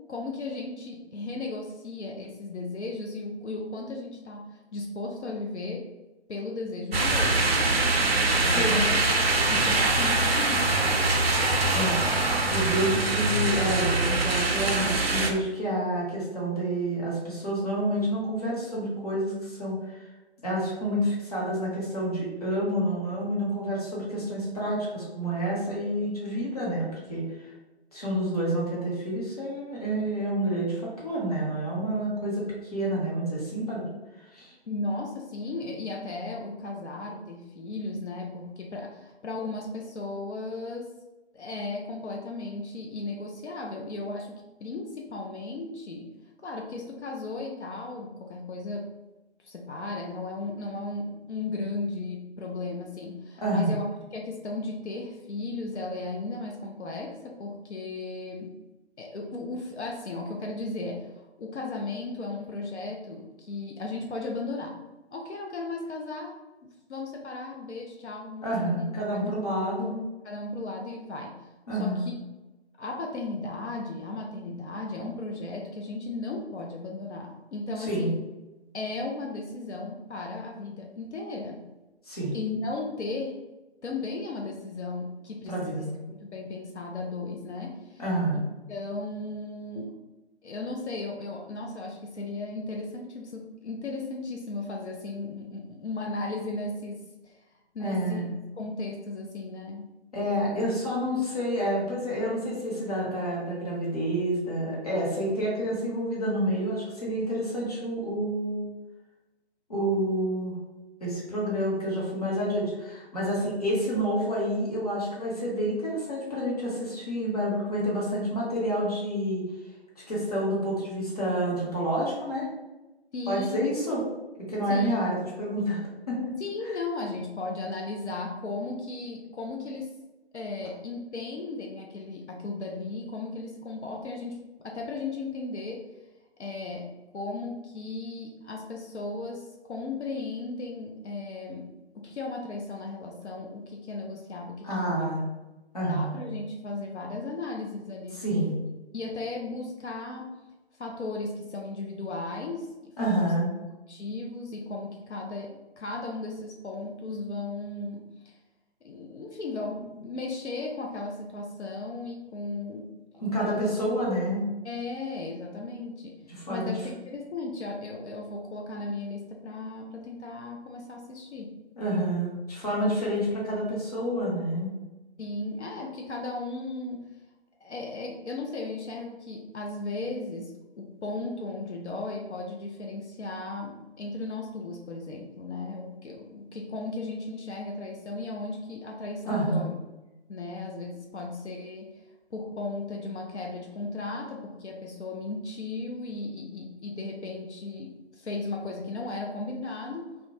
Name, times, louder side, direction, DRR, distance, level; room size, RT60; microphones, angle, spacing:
voice 1, 0.1-5.9 6.3-7.8 8.3-9.0 9.4-11.1 34.7-40.9 41.3-46.1 46.4-48.9 49.4-58.5 59.0-64.8 65.1-66.4 66.6-69.4 70.2-72.1 72.8-78.1 78.7-81.6 82.3-83.4 83.8-88.0 88.3-88.4 88.7-89.9 90.4-97.4 97.7-98.2 98.6-99.9 123.1-123.7 124.7-125.0 126.4-129.9 130.3-135.8 136.4-136.9 137.1-141.7 141.9-145.1 145.8-148.6 148.9-150.3 150.8-153.3 153.9-158.4 158.8-162.9 163.1-163.6 164.6-166.2 166.5-171.5 172.8-172.9 175.2-177.0 177.6-189.8 190.3-192.0 192.3-200.1, left 3 dB, 80° left, 1 dB, 0.5 m, -36 dB
sound 1, 6.9-15.3, right 2 dB, 60° right, 0.5 m, -24 dB
voice 2, 8.4-8.8 11.7-12.0 12.5-20.1 20.4-27.5 27.9-32.4 32.7-33.9 34.3-34.5 53.4-53.7 68.4-70.0 71.7-72.1 77.8-78.1 82.0-82.3 85.5-85.9 88.0-88.4 97.8-98.3 100.1-108.6 109.7-110.6 111.0-119.4 120.0-122.5 123.3-124.0 124.5-125.8 126.1-126.3 126.6-126.8 144.6-145.2 145.7-146.2 148.1-148.5 153.0-153.5 163.2-164.4 166.3-166.7 171.8-174.7 189.2-189.6, equal, 35° left, -6 dB, 0.8 m, -28 dB
2.3 x 2.1 x 2.8 m, 1.1 s
figure-of-eight pair, 155°, 34 cm